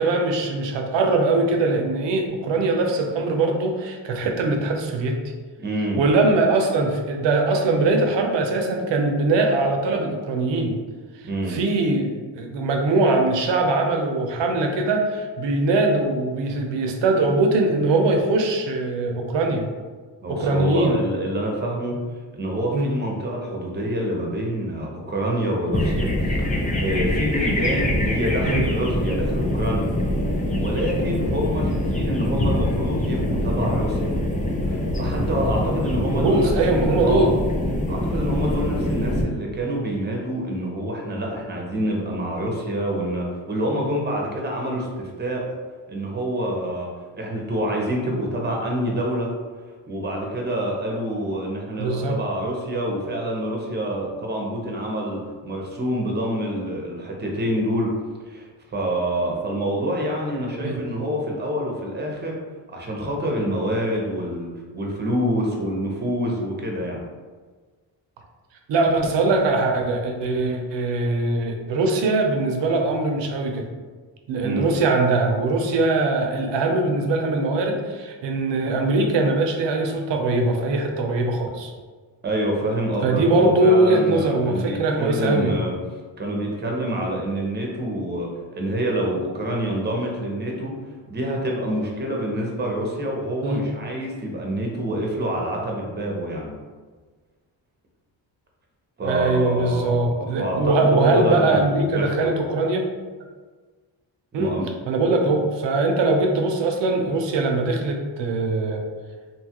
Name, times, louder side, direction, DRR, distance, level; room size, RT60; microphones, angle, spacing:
voice 1, 0.0-5.2 6.0-10.8 11.5-19.7 20.3-21.0 22.7-22.9 28.5-28.6 36.2-37.3 51.8-52.2 60.6-60.8 68.7-73.7 74.3-81.7 83.0-85.6 93.4-93.6 99.0-102.8 104.3-104.5 104.9-108.8, right 2 dB, 70° right, 3 dB, 0.6 m, -21 dB
voice 2, 5.6-6.0 11.2-11.6 20.2-22.0 22.3-29.9 30.3-34.1 34.6-37.4 37.9-45.5 45.9-46.9 47.1-49.3 49.9-57.9 58.2-62.4 62.7-67.0 74.4-74.7 82.2-85.7 86.2-90.7 91.1-96.6 99.0-102.4 104.3-104.7, right 1 dB, 25° right, -1 dB, 0.7 m, -27 dB
sound 1, 25.7-39.2, left 1 dB, 20° left, 0.4 m, -24 dB
2.7 x 2.3 x 2.8 m, 1.4 s
cardioid pair, 80°, 45 cm